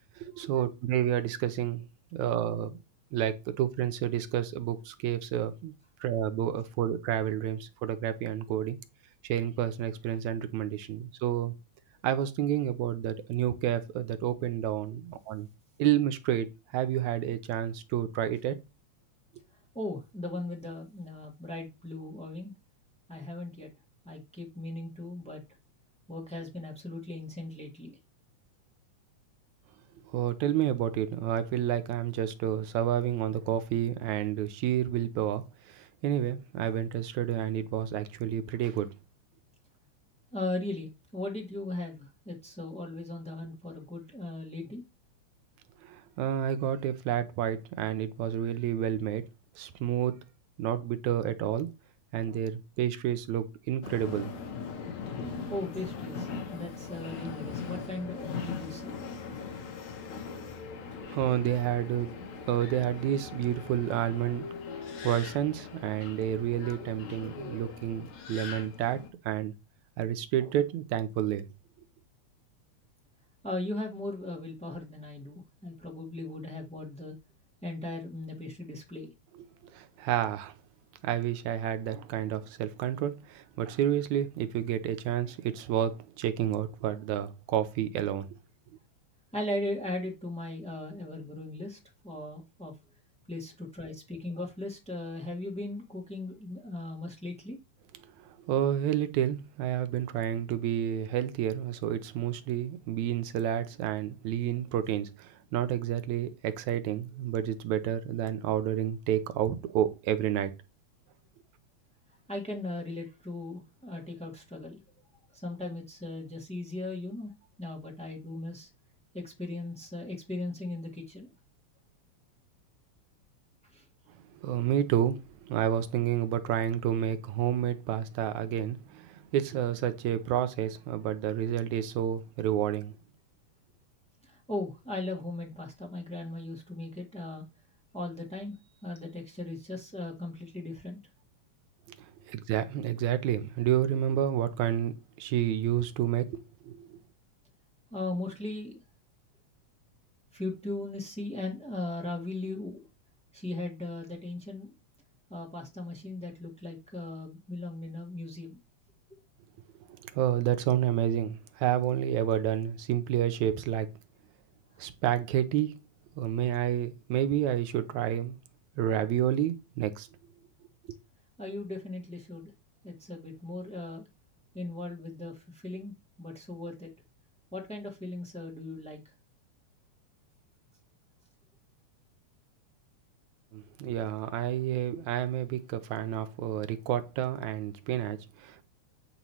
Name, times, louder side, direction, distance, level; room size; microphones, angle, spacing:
voice 1, 0.2-1.9 2.1-2.8 3.1-5.7 6.0-8.8 9.2-11.5 12.0-15.5 15.8-16.5 16.7-18.6 30.1-38.9 45.8-49.2 49.6-50.2 50.6-51.7 52.1-54.3 61.0-62.1 62.5-64.5 65.0-69.5 70.0-71.5 79.4-79.5 79.7-80.5 81.0-88.3 98.3-110.5 124.4-132.9 141.9-142.0 142.3-146.4 146.6-147.0 160.1-163.9 164.8-165.8 166.2-168.4 168.8-170.1 170.9-171.0 183.5-188.6, right 11 dB, 85° right, 2.1 m, -30 dB
voice 2, 19.7-22.5 23.1-23.7 24.0-25.4 26.1-28.0 40.3-44.8 55.5-58.9 73.4-77.1 77.6-79.1 89.3-91.8 92.0-92.7 93.3-97.6 112.3-114.8 115.4-117.3 117.6-118.7 119.1-121.3 123.7-123.8 134.3-137.5 137.9-138.5 138.8-141.0 147.9-148.8 150.3-152.8 153.3-154.7 155.3-158.6 159.1-159.2 171.4-172.5 172.8-174.1 174.5-175.9 176.2-176.9 177.5-179.0, left 2 dB, 5° left, 0.5 m, -38 dB
Subway metro underground, 53.8-69.1, left 5 dB, 75° left, 2.6 m, -40 dB
9.0 x 3.1 x 5.5 m
omnidirectional pair, 3.3 m